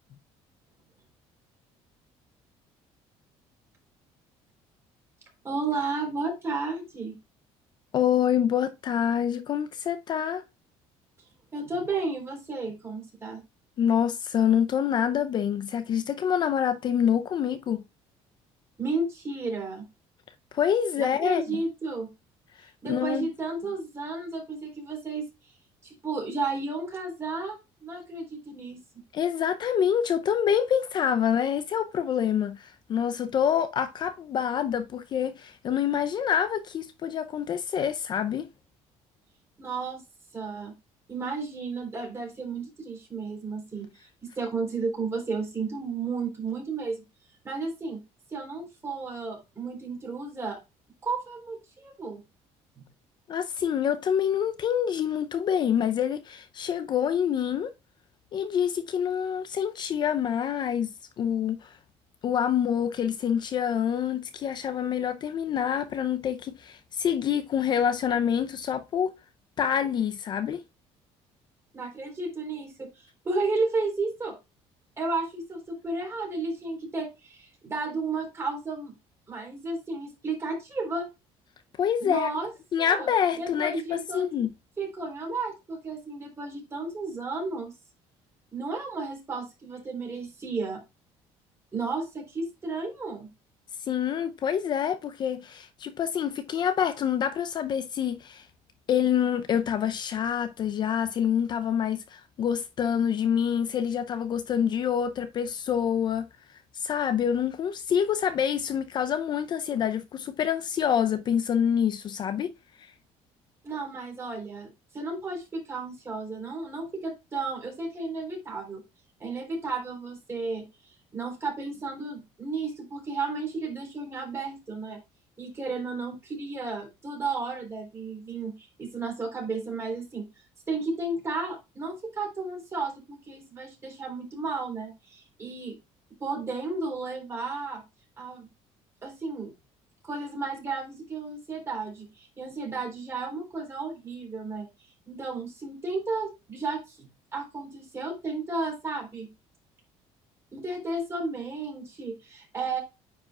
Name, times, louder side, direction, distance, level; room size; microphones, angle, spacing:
voice 1, 5.4-7.2 11.5-13.4 18.8-19.9 21.0-22.1 22.8-25.3 25.8-28.8 39.6-40.0 40.3-40.8 41.1-47.0 47.4-48.0 48.3-50.6 51.0-52.2 52.8-52.9 71.7-74.4 75.0-78.9 79.3-81.1 82.0-82.5 82.8-84.3 84.8-87.7 88.5-90.8 91.7-93.3 113.6-118.8 119.2-120.7 121.1-125.0 125.4-130.3 130.7-135.8 136.2-137.8 138.2-138.5 139.0-139.5 140.0-144.7 145.1-149.3 150.5-152.8, right 3 dB, 20° right, 3.6 m, -33 dB
voice 2, 7.9-10.4 13.8-17.8 20.5-21.6 22.9-23.3 29.1-38.5 53.3-57.7 58.3-60.9 61.2-61.8 62.2-69.1 69.6-70.6 81.8-82.3 82.7-84.5 93.8-98.5 98.9-106.3 106.7-112.5, left 8 dB, 40° left, 0.6 m, -26 dB
9.7 x 4.8 x 2.3 m
cardioid pair, 145°, 12 cm